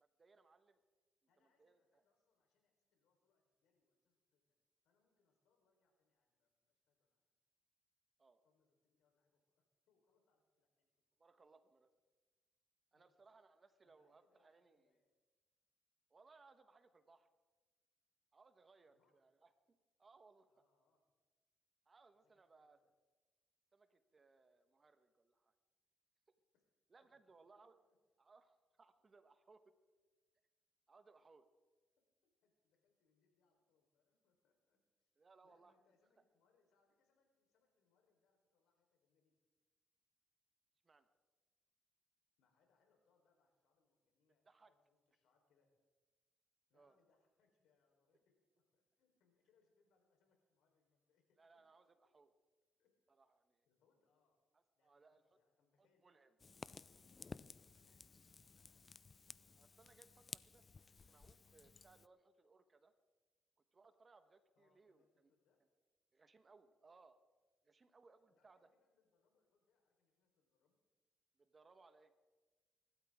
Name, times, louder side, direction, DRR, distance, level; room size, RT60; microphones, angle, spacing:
voice 1, 0.0-0.8 1.4-2.0 8.2-8.4 11.2-11.9 12.9-15.0 16.1-17.3 18.3-20.5 21.8-22.8 23.7-25.5 26.9-27.8 28.2-29.6 30.9-31.5 35.2-35.7 40.8-41.1 44.4-44.7 46.7-47.0 51.4-52.3 53.1-53.7 54.5-55.2 55.8-56.3 59.6-60.6 61.0-62.9 63.7-65.3 66.1-67.2 67.6-68.7 71.3-72.1, right 4 dB, 35° right, 9 dB, 1.3 m, -68 dB
voice 2, 1.3-4.6 4.8-7.3 8.4-11.0 12.9-13.1 13.8-15.1 18.8-19.1 20.5-21.0 22.1-22.8 26.5-26.6 27.0-27.1 32.4-35.1 35.4-39.4 42.4-45.7 46.7-51.6 52.8-52.9 53.6-54.4 54.8-56.2 57.6-58.9 64.6-65.6 68.4-70.8, left 4 dB, 85° left, 2 dB, 4.0 m, -82 dB
Fire, 56.4-62.1, left 4 dB, 35° left, 0.4 m, -56 dB
24.0 x 12.5 x 3.7 m, 1.3 s
cardioid pair, 90°, 0 cm